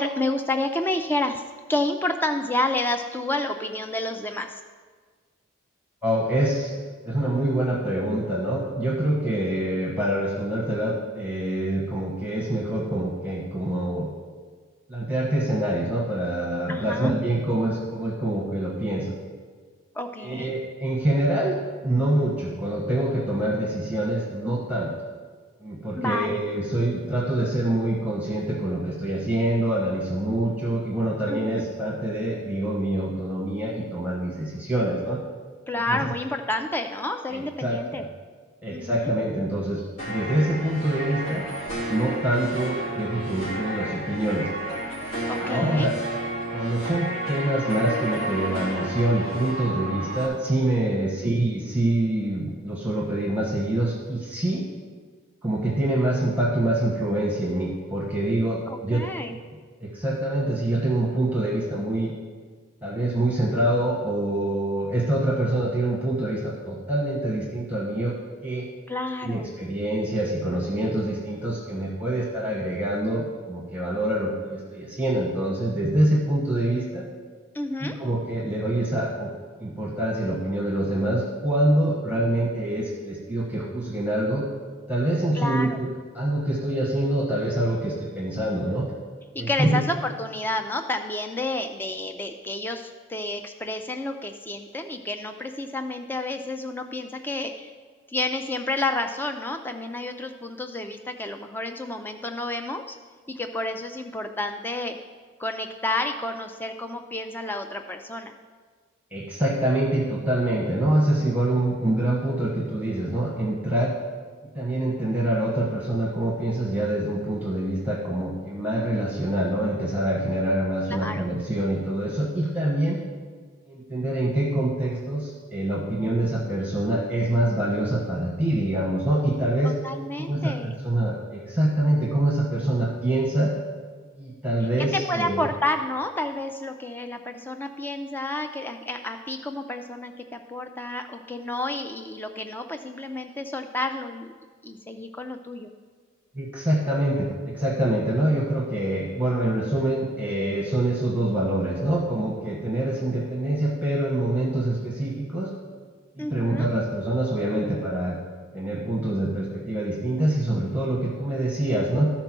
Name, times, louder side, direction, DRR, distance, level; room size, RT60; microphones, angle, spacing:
voice 1, 0.0-1.4 1.7-4.6 16.7-17.1 19.9-20.5 26.0-26.4 31.3-31.6 35.7-38.0 38.7-39.1 45.3-45.9 51.1-51.4 58.7-59.3 68.9-69.5 77.5-78.0 85.3-85.8 89.3-97.7 98.1-103.0 103.3-105.0 105.4-108.3 120.9-121.2 129.6-130.8 134.8-144.3 144.6-145.7 156.2-156.7, left 2 dB, 10° left, 6 dB, 0.4 m, -30 dB
voice 2, 6.0-6.7 7.0-14.1 14.9-19.1 20.2-24.9 25.6-35.2 35.9-36.0 37.3-37.8 38.6-41.4 41.9-44.5 45.4-45.9 46.5-54.6 55.4-59.0 59.8-62.1 62.8-68.1 68.4-68.6 69.2-77.0 77.8-79.3 79.6-84.5 84.9-85.9 86.1-88.9 89.4-89.8 109.1-113.9 114.5-123.0 123.7-129.7 130.2-133.5 134.2-135.4 146.3-155.5 156.2-158.2 158.5-162.1, right 1 dB, 10° right, -3 dB, 1.2 m, -25 dB
sound 1, 40.0-50.3, right 1 dB, 80° left, 2.3 m, -31 dB
12.5 x 4.4 x 6.0 m, 1.5 s
head